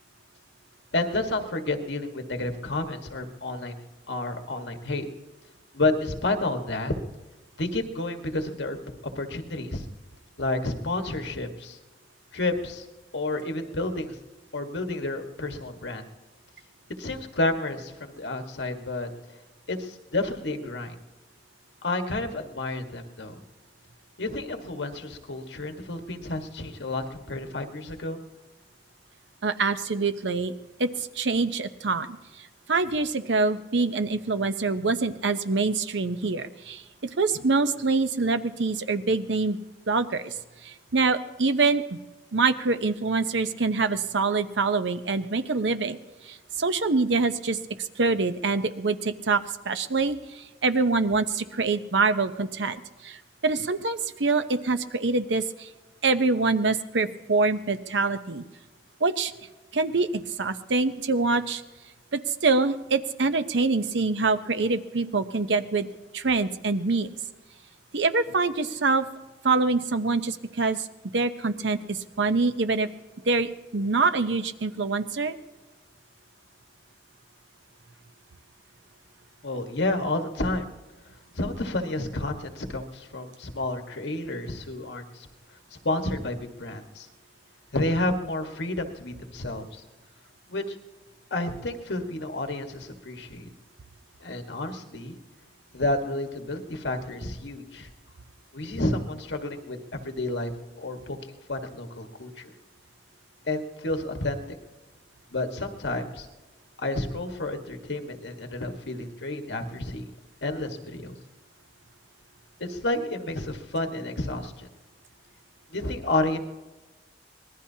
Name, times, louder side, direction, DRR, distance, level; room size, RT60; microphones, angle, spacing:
voice 1, 0.9-3.7 4.1-5.0 5.7-6.9 7.6-8.8 9.0-9.8 10.4-11.8 12.3-12.8 13.1-14.2 14.5-16.0 17.0-19.1 19.7-21.0 21.8-23.4 24.2-28.2 79.4-80.6 81.3-85.3 85.8-87.1 87.7-89.8 90.5-90.8 91.3-93.5 94.2-95.1 95.7-97.9 98.5-100.5 100.8-101.2 101.5-102.5 103.5-104.6 105.3-106.3 106.8-110.1 110.4-111.2 112.6-114.7 115.7-116.4, left 2 dB, 90° left, 5 dB, 1.5 m, -30 dB
voice 2, 29.4-30.5 30.8-32.2 32.7-36.8 37.2-39.6 39.9-40.3 40.6-42.0 42.3-46.0 46.2-55.7 56.0-58.4 59.0-59.3 59.7-61.6 62.1-65.9 66.1-67.1 67.9-69.1 69.4-70.9 71.1-72.9 73.3-75.3, right 3 dB, 90° right, 10 dB, 0.8 m, -25 dB
25.0 x 19.5 x 2.8 m, 1.2 s
head